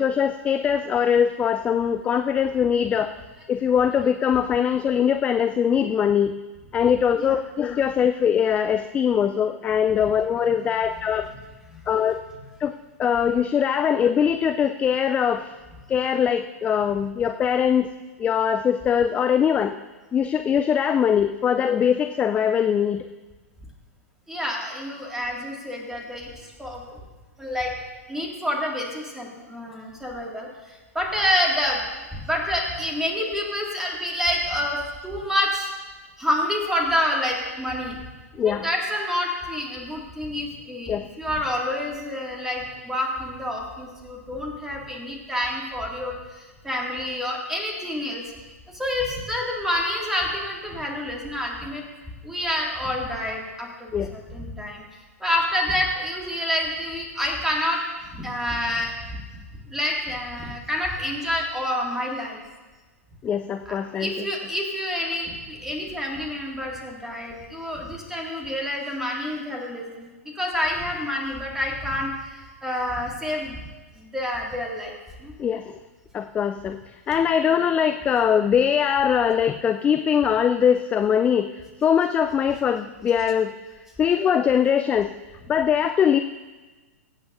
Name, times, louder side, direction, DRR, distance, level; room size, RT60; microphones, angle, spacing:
voice 1, 0.0-3.1 3.5-6.4 6.7-11.3 11.9-12.2 12.6-12.7 13.0-15.5 15.9-17.9 18.2-19.8 20.1-23.1 38.3-38.6 40.9-41.0 53.9-54.1 63.2-64.3 75.4-75.8 76.1-83.5 84.0-85.1 85.5-86.2, left 8 dB, 15° left, 9 dB, 0.3 m, -22 dB
voice 2, 24.3-27.0 27.4-27.7 28.1-31.8 32.1-35.7 36.2-38.0 38.4-48.2 48.7-51.8 52.2-54.8 55.2-57.8 58.1-59.2 59.7-62.4 63.7-73.6 74.0-75.3, left 1 dB, 5° right, 0 dB, 2.1 m, -28 dB
22.5 x 8.6 x 2.6 m, 1.2 s
figure-of-eight pair, 105°, 8 cm